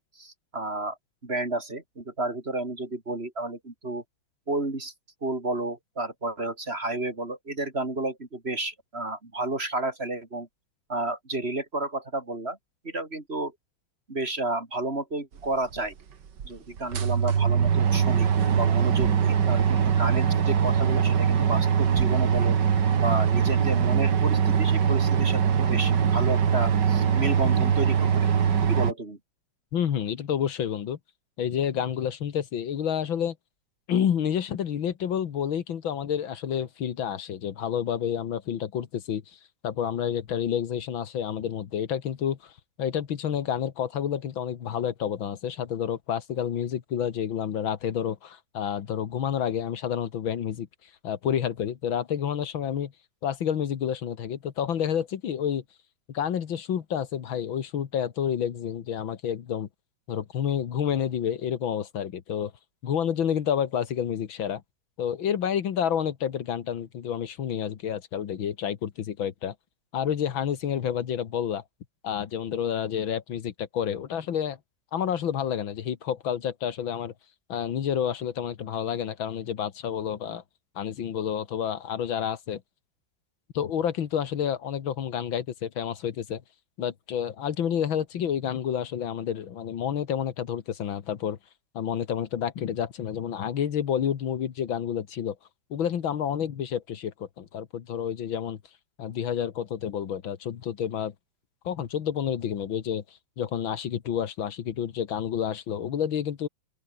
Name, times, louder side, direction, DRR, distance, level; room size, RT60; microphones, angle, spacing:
voice 1, 0.2-1.0 1.2-4.0 4.5-4.9 5.2-10.5 10.9-12.6 12.8-13.5 14.1-15.9 16.4-18.3 18.6-22.6 23.0-28.3 28.7-29.2, right 2 dB, 30° right, 3.5 m, -31 dB
sound 1, 15.7-15.8 16.4-16.5 16.8-28.9, right 7 dB, 60° right, 2.3 m, -22 dB
voice 2, 29.7-31.0 31.4-33.4 33.9-39.2 39.6-42.5 42.8-50.7 51.0-52.9 53.2-55.6 56.1-59.7 60.1-62.5 62.8-64.6 65.0-69.5 69.9-71.6 72.0-74.6 74.9-77.1 77.5-80.4 80.8-82.6 83.5-86.4 86.8-91.4 91.7-95.4 95.7-98.6 99.0-101.1 101.7-103.0 103.4-106.5, left 9 dB, 80° left, 2.2 m, -29 dB
open air
omnidirectional pair, 2.1 m